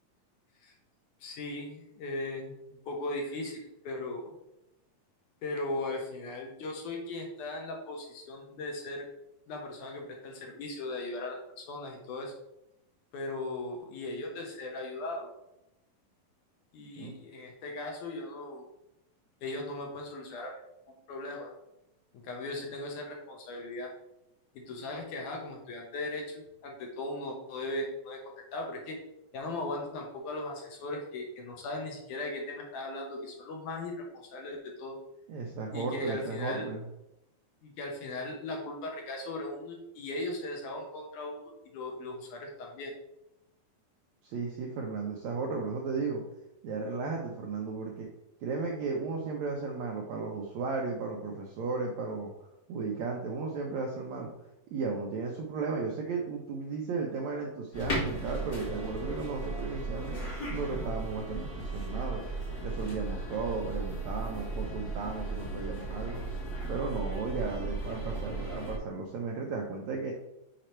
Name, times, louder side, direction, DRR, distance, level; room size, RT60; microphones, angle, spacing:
voice 1, 1.2-4.3 5.4-9.1 9.5-12.3 13.1-15.3 16.7-18.7 19.4-20.5 20.9-21.5 22.1-23.9 24.5-28.2 28.5-29.0 29.3-35.0 35.7-36.7 37.6-42.9, left 2 dB, 70° left, 1 dB, 2.3 m, -38 dB
voice 2, 35.3-36.8 44.2-46.2 46.6-48.1 48.4-52.3 52.7-54.3 54.7-60.1 60.5-62.2 62.6-66.2 66.7-70.1, right 4 dB, 80° right, 0 dB, 1.7 m, -35 dB
sound 1, 57.7-68.8, right 2 dB, 40° left, 1.4 m, -36 dB
6.5 x 5.0 x 4.4 m, 0.87 s
omnidirectional pair, 4.2 m